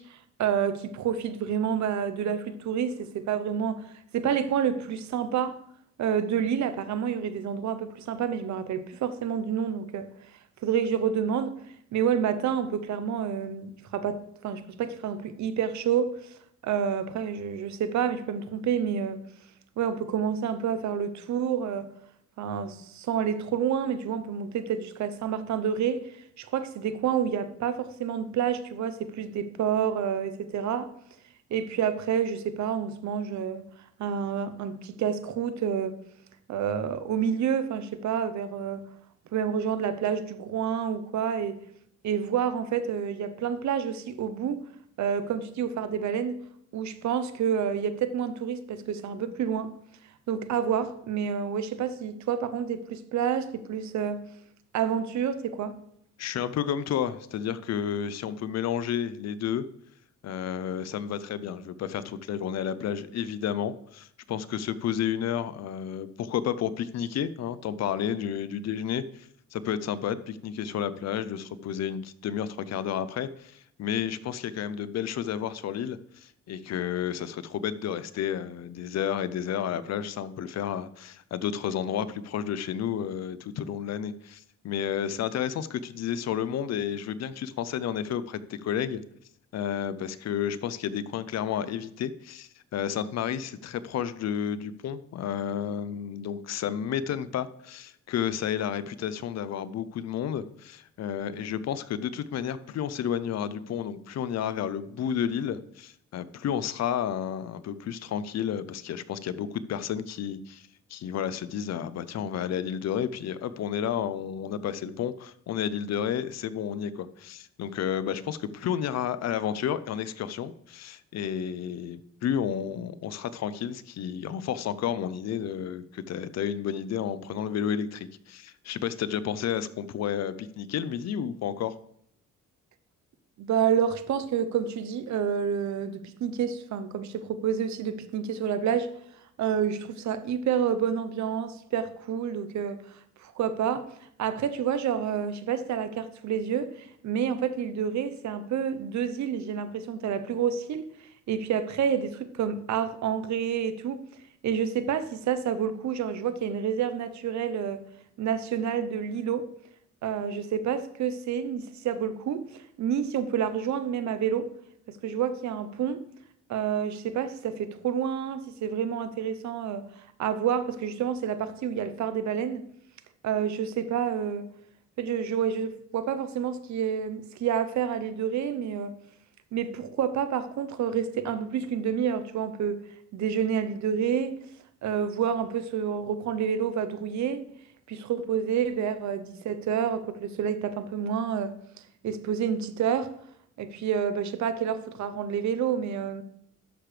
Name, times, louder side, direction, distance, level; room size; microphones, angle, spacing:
voice 1, 0.0-3.8 4.1-5.6 6.0-10.1 10.6-11.6 11.9-16.3 16.6-19.2 19.8-21.9 22.4-30.9 31.5-33.7 34.0-36.0 36.5-38.9 39.3-41.6 42.0-44.6 45.0-46.4 46.7-49.7 50.3-54.2 54.7-55.7 133.4-138.9 139.4-142.8 143.2-143.9 144.2-150.9 151.3-154.0 154.4-157.8 158.2-159.5 160.0-164.5 164.9-166.0 166.5-169.9 170.2-172.6 173.2-174.5 175.0-178.9 179.5-182.8 183.1-184.4 184.8-187.4 187.9-191.6 192.0-193.1 193.6-196.2, right 8 dB, 70° right, 0.8 m, -28 dB
voice 2, 56.2-59.7 60.2-89.0 89.5-131.7, left 9 dB, 60° left, 0.6 m, -31 dB
12.0 x 6.7 x 3.3 m
cardioid pair, 90°, 30 cm